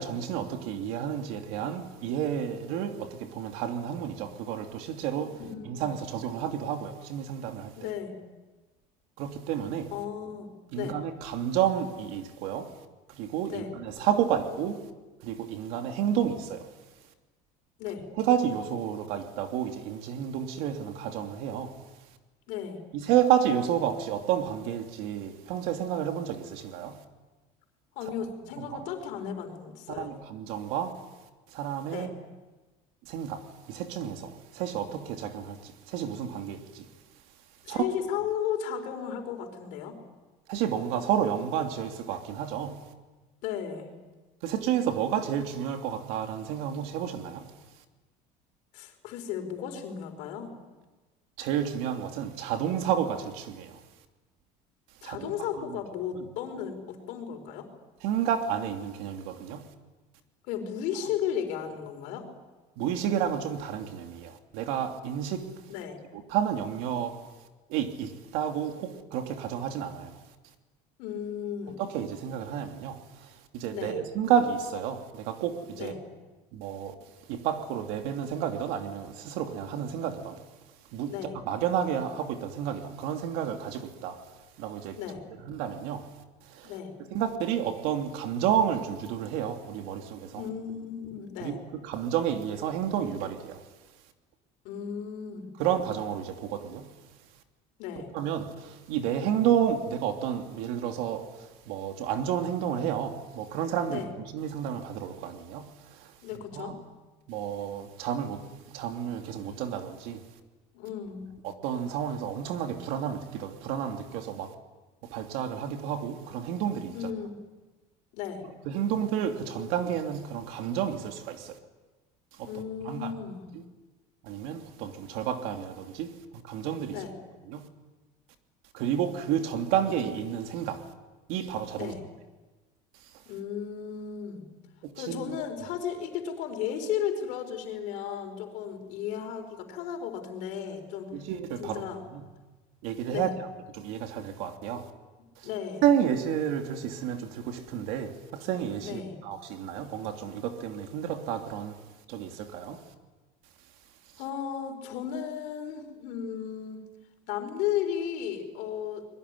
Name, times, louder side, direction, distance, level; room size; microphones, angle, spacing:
voice 1, 0.0-5.4 5.6-7.7 9.2-9.9 10.7-12.7 13.1-14.8 15.2-16.7 18.2-21.7 22.9-27.0 28.6-28.9 29.9-30.9 31.5-32.1 33.0-36.9 37.7-37.9 40.5-42.9 44.4-47.6 51.4-53.8 55.0-55.3 56.1-56.3 58.0-59.7 62.8-65.5 66.3-67.2 67.7-70.1 71.8-75.9 76.5-76.9 77.3-80.4 80.9-84.2 84.6-85.0 85.4-86.2 86.5-86.7 87.1-90.4 91.4-93.6 95.6-97.0 98.0-104.0 104.3-106.1 106.5-106.8 107.3-110.2 111.4-114.5 115.1-116.9 118.6-121.6 122.4-123.1 124.2-126.1 126.4-127.0 127.5-127.7 128.7-130.9 131.3-131.9 134.8-135.4 141.1-141.8 142.1-142.2 142.8-143.3 143.7-144.9 145.8-151.8 152.1-152.9, right 9 dB, 70° right, 3.0 m, -31 dB
voice 2, 5.4-5.9 7.8-8.1 9.9-10.5 10.7-11.0 13.5-13.7 17.8-18.1 22.5-22.8 27.9-30.2 31.9-32.1 37.6-40.0 43.4-43.9 48.7-50.6 55.0-57.7 60.5-62.3 65.7-66.0 71.0-71.8 73.7-74.0 75.8-76.0 81.1-81.4 85.0-85.2 86.6-86.9 90.3-91.6 94.6-95.5 97.8-98.1 103.9-104.1 106.2-106.8 110.7-111.3 116.9-117.4 118.1-118.4 122.4-123.4 126.9-127.1 131.8-132.0 133.2-134.5 135.0-141.1 141.6-142.0 143.1-143.4 145.2-145.8 148.8-149.2 154.2-156.8 157.3-159.1, left 8 dB, 60° left, 4.8 m, -34 dB
24.5 x 22.0 x 9.9 m
cardioid pair, 175°, 15 cm